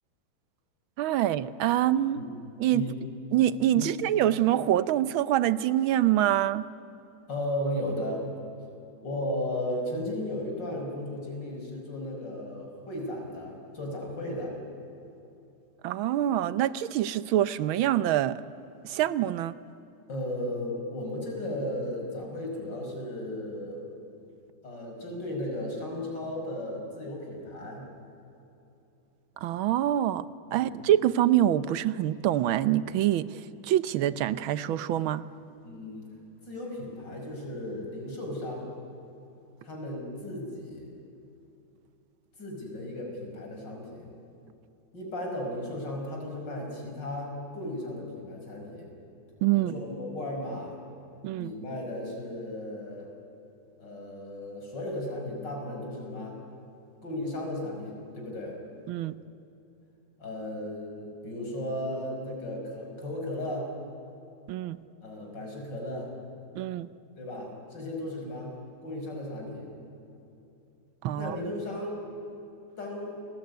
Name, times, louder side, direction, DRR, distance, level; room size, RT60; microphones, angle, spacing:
voice 1, 1.0-2.2 2.6-2.8 3.3-6.7 15.8-18.4 18.8-19.6 29.4-33.3 33.6-35.2 49.4-49.7 51.2-51.5 58.9-59.1 64.5-64.8 66.6-66.9 71.0-71.3, right 12 dB, 85° right, 15 dB, 1.6 m, -25 dB
voice 2, 7.3-8.3 9.0-14.5 20.1-23.8 24.6-27.9 30.5-30.8 35.6-36.1 36.5-38.7 39.6-40.9 42.4-44.1 44.9-48.9 49.5-50.7 51.4-53.1 53.8-56.4 57.0-58.6 60.2-63.7 65.0-66.1 67.2-68.5 68.8-69.7 71.1-72.0 72.8-73.1, left 1 dB, 60° left, 1 dB, 6.2 m, -35 dB
29.0 x 20.5 x 9.5 m, 2.8 s
omnidirectional pair, 2.2 m